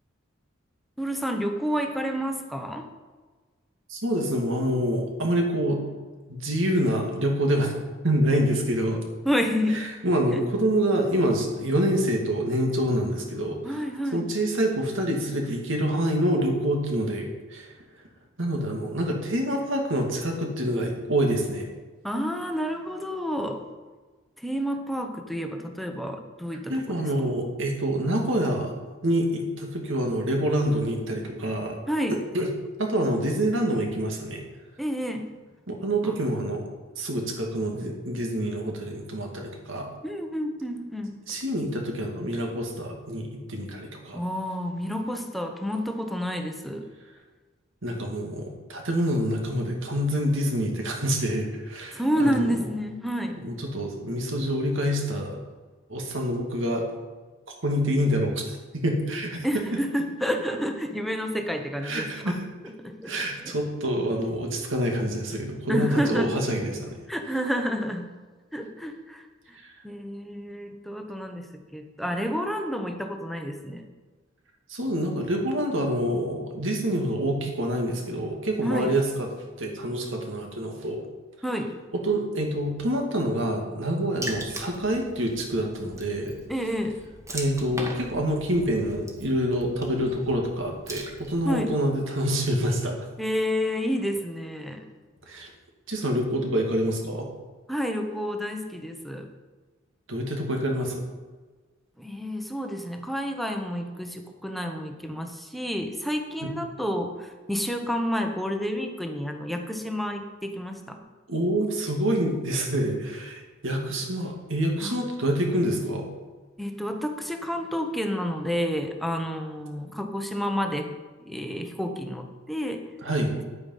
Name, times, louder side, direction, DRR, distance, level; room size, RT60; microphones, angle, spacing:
voice 1, 1.0-2.9 9.2-9.8 10.3-10.4 13.6-14.2 22.0-23.6 24.4-27.1 31.9-32.2 34.8-35.3 36.0-36.2 40.0-41.1 44.1-46.9 51.9-53.4 59.4-62.4 62.6-63.1 63.4-63.5 65.7-66.3 67.1-68.1 68.5-69.2 69.5-69.6 69.8-73.9 78.6-78.9 81.4-81.8 86.5-87.0 91.4-91.7 93.2-94.9 97.7-99.3 102.0-111.0 114.8-115.0 116.6-120.9 121.2-122.9 123.3-123.4, equal, ahead, 4 dB, 1.1 m, -29 dB
voice 2, 3.9-5.8 6.3-7.7 8.0-9.0 9.7-13.8 14.1-17.7 18.4-21.7 26.7-28.7 29.0-31.8 32.3-32.5 32.8-34.4 35.7-36.7 37.0-39.9 41.3-44.2 47.8-52.5 53.4-55.4 55.9-56.9 57.6-59.5 59.7-59.8 61.8-62.4 63.0-67.0 69.6-69.7 74.7-79.3 79.6-81.1 81.9-86.4 87.3-93.1 95.3-95.5 95.9-97.3 100.1-101.0 106.4-106.5 111.3-116.1 123.0-123.3, equal, 70° right, 2 dB, 2.2 m, -26 dB
Water / Splash splatter, 84.2-91.6, right 1 dB, 15° right, 1.5 m, -40 dB
9.9 x 8.8 x 5.6 m, 1.4 s
head